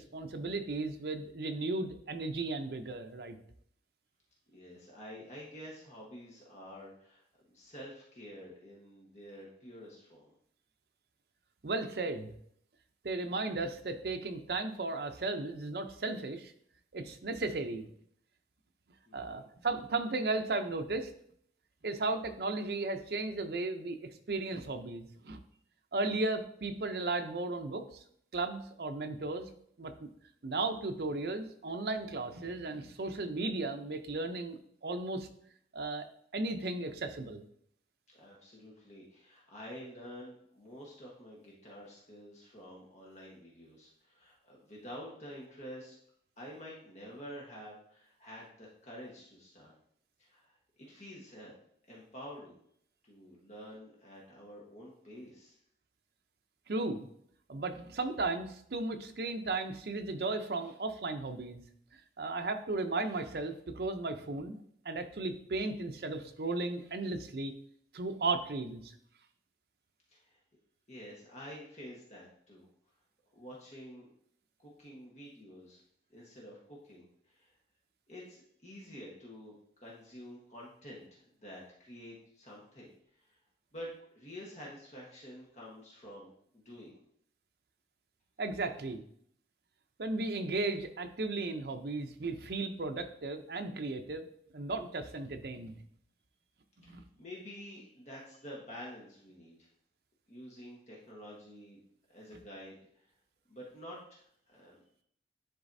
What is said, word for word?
responsibilities with renewed energy and vigor, right? Yes, I, I guess hobbies are self care in their purest form. Well said. They remind us that taking time for ourselves is not selfish, it's necessary. Mhm. Uh, some, something else I've noticed is how technology has changed the way we experience hobbies. Earlier, people relied more on books, clubs, or mentors, but now tutorials, online classes, and social media make learning almost uh, anything accessible. Absolutely. I learn most of my guitar skills from online videos. Uh, without the interest, I might never have had the courage to start. It feels uh, empowering to learn at our own pace. True, but sometimes too much screen time steals the joy from offline hobbies. Uh, I have to remind myself to close my phone and actually paint instead of scrolling endlessly through art reels. Yes, I face that too. Watching cooking videos instead of cooking. It's easier to consume content that create something, but real satisfaction comes from doing. Exactly. When we engage actively in hobbies, we feel productive and creative and not just entertained. Maybe that's the balance we need, using technology as a guide, but not um,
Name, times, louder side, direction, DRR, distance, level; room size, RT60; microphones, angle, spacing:
voice 1, 0.0-3.4 11.6-12.3 13.0-16.5 16.9-17.8 19.1-21.1 21.8-25.4 25.9-28.0 28.3-29.5 29.8-30.1 30.4-35.3 35.7-36.1 36.3-37.4 56.7-57.1 57.5-61.6 62.2-64.6 64.8-67.5 67.9-68.9 88.4-89.0 90.0-94.3 94.5-95.7 96.8-97.1, right 3 dB, 65° right, 7 dB, 0.6 m, -35 dB
voice 2, 4.5-10.3 19.1-19.5 38.1-46.0 46.4-49.7 50.2-51.5 51.9-52.6 53.0-55.6 70.1-70.4 70.9-72.7 73.3-74.1 74.6-75.8 76.1-77.5 78.1-83.4 83.7-87.0 96.8-99.7 100.3-101.8 102.1-103.0 103.5-104.8, equal, 40° left, -4 dB, 1.2 m, -49 dB
10.5 x 4.0 x 2.7 m, 0.68 s
head